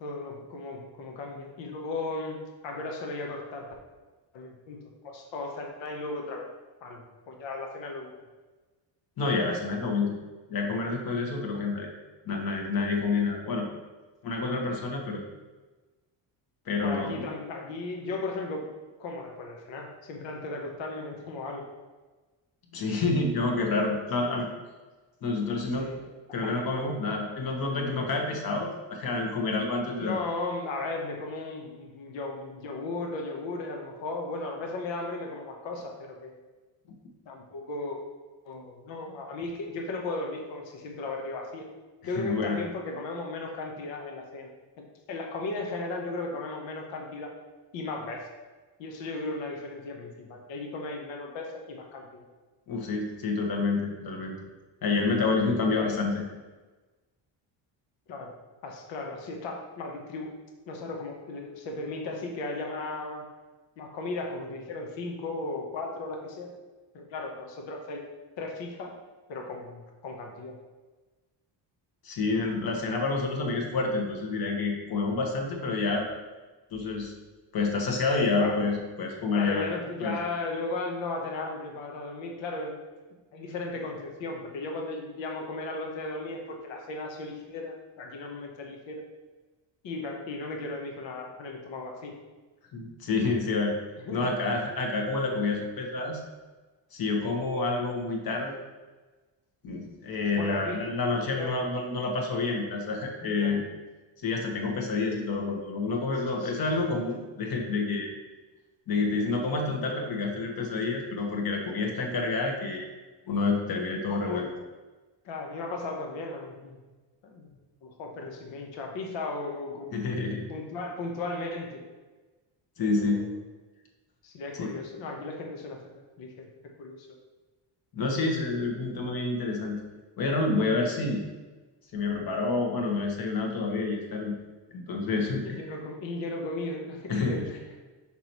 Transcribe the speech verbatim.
todo cómo, cómo cambia. Y luego, ¿a qué hora se leía acostar también? O, o cenar y luego otra vez algo. O ya la cena luego. No, ya la cena es lo último. Ya comer después de eso creo que nadie, na- nadie, nadie come nada. Bueno, una que otra persona, pero, pero Pues aquí, no. tam- aquí yo, por ejemplo, como después de cenar. Siempre antes de acostarme me tomo algo. Sí, no, qué raro. No, a- nosotros sí no, Sí. creo que no comemos nada. No, no, te- no cae pesado comer algo antes de dormir. No, a ver, me como un un yo- yogur, dos yogures, a lo mejor. Bueno, a veces me da hambre y me como más cosas, pero que tampoco. No, a mí es que yo es que no puedo dormir con si siento la barriga vacía. Yo creo que Bueno, también porque comemos menos cantidad en la cena. En, en las comidas en general, yo creo que comemos menos cantidad y más veces. Y eso yo creo que es una diferencia principal. Que allí coméis menos veces y más cantidad. uf, sí, sí, totalmente, totalmente. Ahí el metabolismo cambia bastante. Claro, as- claro, así está más distribuido. Nosotros como le- se permite así que haya más, más comidas, como te dijeron, cinco o cuatro, las que sean. Pero claro, vosotros hacéis tres fijas, pero con, con cantidad. Sí, el- la cena para nosotros también es fuerte, entonces diría que comemos bastante, pero ya, entonces, pues estás saciado y ya Claro, puedes, puedes comer claro, ya ya, no, te- después. ya luego no va a tener hambre para dormir. Claro, hay diferente concepción, porque yo cuando llamo a comer algo antes de dormir es porque la cena ha sido ligera, aquí normalmente es ligera, y, va- y no me quiero dormir con, la- con el estómago vacío. Sí, sí, vale. No, acá, acá como las comidas son pesadas, si yo como algo muy tarde, eh, Pues la, aquí, la noche no, claro, no, no la paso bien. O sea, eh, claro, sí, hasta tengo pesadillas y todo, porque cuando uno come, no, eso es algo común, de, de que, de que te dicen no comas tan tarde porque vas a tener pesadillas, pero porque la comida es tan cargada que uno termina todo revuelto. claro, a mí me ha pasado también. A mí, a lo mejor, pero si me he hecho a pizza o con- puntual, puntualmente, Sí, sí, pero sí es sí. curioso. No, aquí la gente suele hacer ligero, es curioso. No, sí, es, es un tema bien interesante. Oye, Raúl, voy a ver si, si me preparo, bueno, no he desayunado todavía y es tarde. Entonces, Y yo no, com- y yo no he comido, qué pereza.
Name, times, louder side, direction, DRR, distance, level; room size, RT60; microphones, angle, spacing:
voice 1, 0.0-3.7 4.3-4.8 5.0-6.5 6.8-8.1 11.5-11.6 16.8-18.7 19.0-21.6 24.2-24.4 25.8-26.1 26.4-26.6 29.9-36.4 37.3-38.0 38.4-41.6 42.1-44.5 44.8-47.3 47.7-48.3 48.8-52.3 55.6-56.1 58.1-58.3 58.6-60.4 60.7-63.3 63.8-66.5 66.9-68.0 68.4-68.9 69.3-70.6 78.4-78.6 79.3-82.8 83.3-89.0 89.8-92.1 94.0-94.3 100.3-100.8 101.1-101.6 103.2-103.6 106.3-106.6 111.9-112.1 114.2-114.5 115.2-116.8 117.2-117.5 117.8-119.9 120.5-121.8 122.8-123.3 124.2-126.5 126.8-127.1 135.4-137.4, left 2 dB, 75° left, 1 dB, 1.1 m, -36 dB
voice 2, 9.2-10.1 10.5-11.9 12.2-13.7 14.2-15.2 16.7-17.3 22.7-24.5 25.2-25.9 26.3-30.2 42.2-42.6 52.7-54.4 54.8-56.2 72.0-76.1 76.7-77.1 77.5-79.7 80.0-80.1 92.7-93.8 94.1-96.2 96.9-98.5 99.6-103.6 104.2-108.1 108.9-112.9 113.3-114.5 119.9-120.4 122.8-123.2 124.6-124.7 127.9-129.8 130.2-131.2 131.9-134.4 134.7-135.6 137.1-137.4, left 3 dB, 50° left, 1 dB, 1.3 m, -28 dB
6.0 x 5.4 x 3.0 m, 1.2 s
cardioid pair, 130°, 46 cm